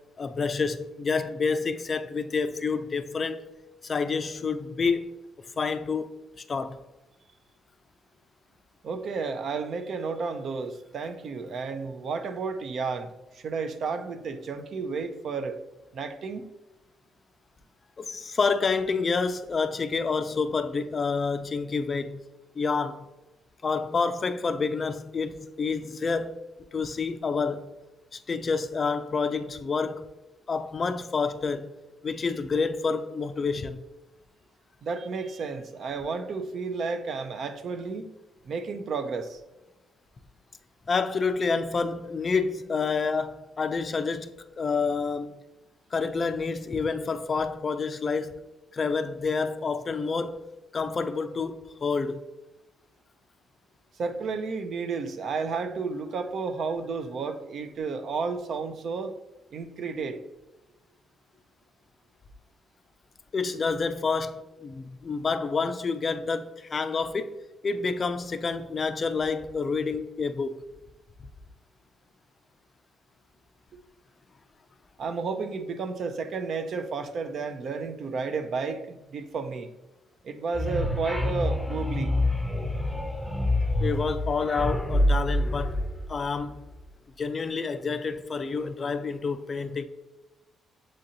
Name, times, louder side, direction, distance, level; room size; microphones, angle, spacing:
voice 1, 0.2-3.4 3.8-5.1 5.6-6.1 6.5-6.8 18.0-22.2 22.5-23.1 23.6-26.4 26.7-27.7 28.1-30.1 30.5-31.7 32.0-33.8 40.9-45.4 45.9-48.4 48.7-50.4 50.7-52.2 63.3-67.4 67.6-70.6 83.8-85.8 86.1-86.6 87.2-89.8, left 4 dB, 40° left, 0.3 m, -28 dB
voice 2, 8.8-15.6 15.9-16.5 34.8-38.1 38.4-39.4 54.0-59.1 59.5-60.2 75.0-79.7 80.2-82.1, right 4 dB, 60° right, 0.5 m, -32 dB
sound 1, 80.5-86.8, left 1 dB, ahead, 0.8 m, -27 dB
7.4 x 2.5 x 2.8 m
cardioid pair, 90°, 0 cm